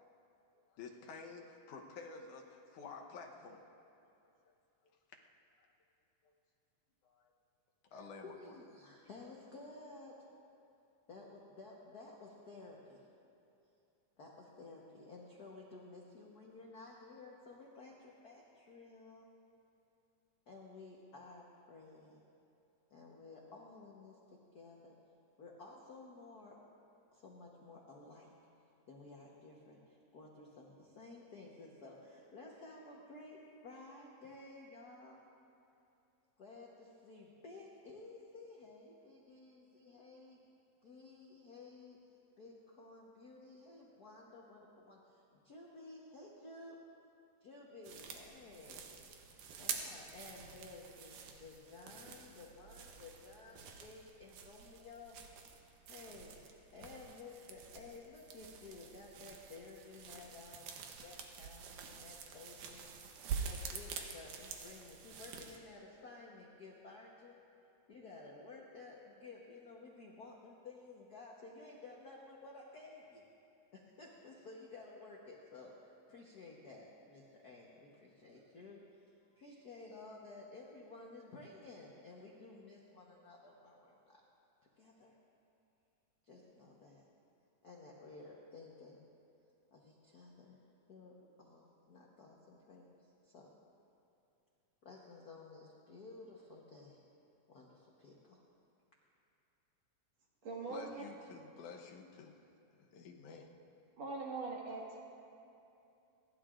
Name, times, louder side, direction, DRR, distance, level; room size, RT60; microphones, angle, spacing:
voice 1, 0.7-3.7 4.5-4.6 5.1-5.2 6.2-6.3 7.0-7.3 7.9-8.4 100.7-102.4 102.8-103.5, left 4 dB, 85° left, 1 dB, 2.5 m, -51 dB
voice 2, 7.9-10.3 11.1-13.0 14.2-19.3 20.5-22.3 22.9-25.0 25.4-26.6 27.1-28.3 28.9-35.2 36.4-40.4 40.8-46.8 47.4-49.0 49.6-55.2 55.9-67.4 67.9-73.2 73.7-84.2 84.8-85.1 86.2-87.1 87.6-89.1 89.7-90.6 90.9-93.5 94.8-97.0 97.5-98.4, left 3 dB, 70° left, -3 dB, 0.9 m, -54 dB
sound 1, 47.8-65.6, right 6 dB, 90° right, 2.5 m, -47 dB
voice 3, 100.4-101.0 104.0-105.0, right 3 dB, 60° right, -3 dB, 2.7 m, -42 dB
28.5 x 11.5 x 2.5 m, 2.8 s
omnidirectional pair, 3.4 m